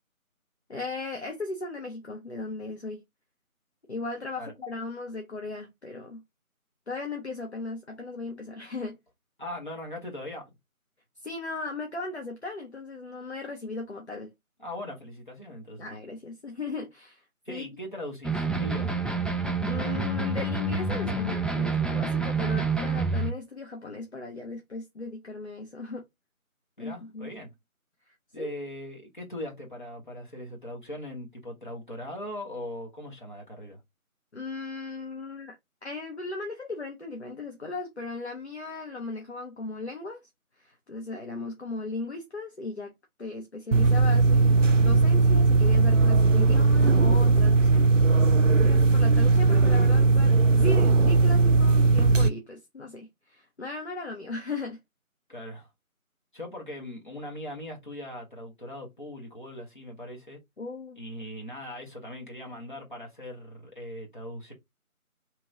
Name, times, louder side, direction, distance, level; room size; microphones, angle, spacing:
voice 1, 0.7-3.0 3.9-6.2 6.9-9.0 11.2-14.3 15.5-17.7 19.6-26.1 26.8-27.3 28.1-28.5 34.3-35.6 35.8-40.2 40.6-42.9 43.2-47.9 48.5-54.8 60.6-61.0, left 3 dB, 50° left, 0.8 m, -37 dB
voice 2, 9.4-10.5 14.6-15.9 17.4-19.0 26.8-27.5 28.3-33.8 55.3-55.7 56.3-60.4 61.0-64.5, left 1 dB, 35° left, 1.2 m, -40 dB
sound 1, 18.2-23.3, right 3 dB, ahead, 0.3 m, -28 dB
sound 2, 43.7-52.3, right 3 dB, 60° right, 0.5 m, -19 dB
3.0 x 2.8 x 3.7 m
figure-of-eight pair, 175°, 43 cm